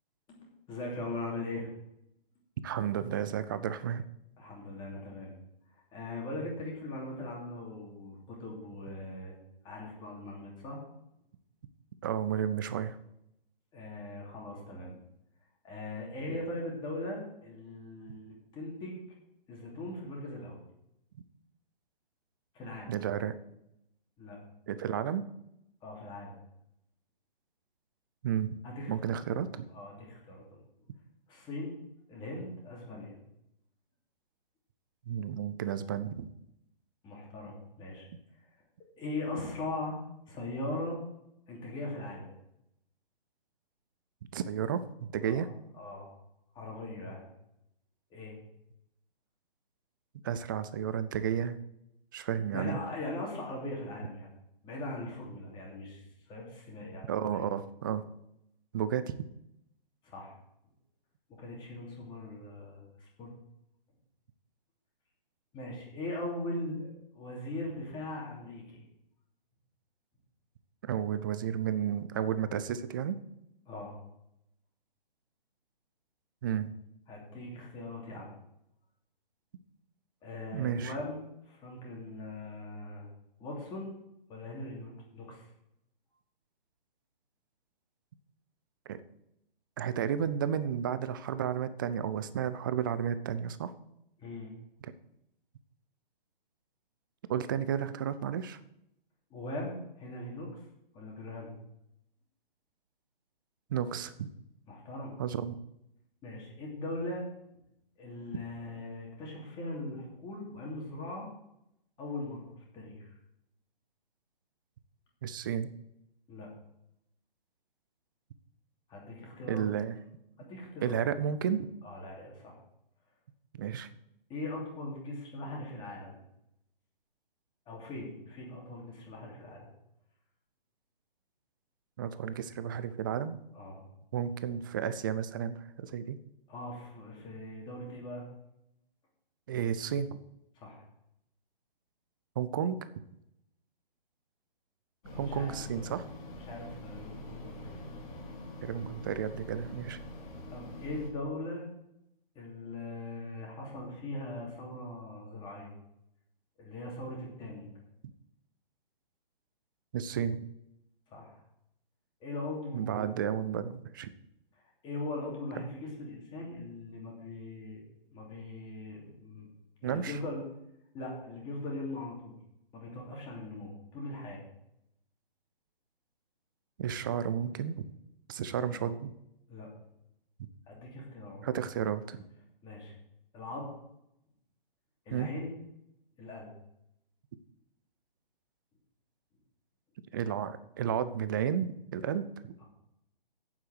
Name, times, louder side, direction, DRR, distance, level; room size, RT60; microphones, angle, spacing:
voice 1, 0.7-1.7 4.4-5.3 5.9-9.4 9.6-10.8 13.7-15.0 15.6-19.0 19.5-20.6 22.5-22.9 24.2-24.4 25.8-26.4 28.6-29.1 29.7-30.6 31.3-31.8 32.1-33.2 37.0-38.1 39.0-40.0 40.3-41.0 41.5-42.3 45.2-45.5 45.8-46.2 46.5-47.2 48.1-48.4 52.5-54.3 54.6-57.1 57.3-57.4 60.0-60.4 61.3-63.3 65.5-66.9 67.1-68.8 73.7-74.0 77.1-78.3 80.2-83.1 83.4-83.9 84.3-85.5 94.2-94.5 99.3-100.6 100.9-101.6 104.7-105.1 106.2-107.2 108.0-111.3 112.0-113.2 116.3-116.5 118.9-119.7 120.4-121.0 121.8-122.6 124.3-126.2 127.7-129.7 133.5-133.8 136.5-138.3 140.5-140.8 145.1-145.9 146.5-147.9 150.5-151.7 152.3-155.7 156.6-157.7 161.1-161.4 162.2-163.1 164.5-167.9 168.1-169.5 169.8-170.4 170.9-172.4 172.7-174.4 178.6-178.8 179.5-179.7 180.7-181.4 182.6-182.9 183.3-183.7 185.0-185.6 186.2-186.5, left 2 dB, 15° left, -2 dB, 2.9 m, -40 dB
voice 2, 2.6-4.1 12.0-13.0 22.9-23.4 24.7-25.2 28.2-28.5 28.9-29.6 35.1-36.3 44.3-45.5 50.2-51.6 52.1-52.8 57.1-58.0 58.7-59.1 70.8-73.2 76.4-76.7 80.5-80.9 88.9-89.0 89.8-93.7 94.8-94.9 97.3-98.6 103.7-104.1 105.2-105.6 115.2-115.7 119.5-120.0 120.8-121.7 123.6-123.9 132.0-133.4 134.1-136.2 139.5-140.2 142.4-142.8 145.1-146.0 148.6-150.0 159.9-160.4 162.7-164.1 169.8-170.2 176.8-177.9 178.3-179.1 181.4-182.2 185.1-185.3 190.1-192.3, right 8 dB, 20° right, 14 dB, 0.5 m, -32 dB
sound 1, 145.0-151.1, left 1 dB, 40° left, 3.3 m, -44 dB
8.8 x 7.8 x 8.0 m, 0.81 s
hypercardioid pair, 145°, 29 cm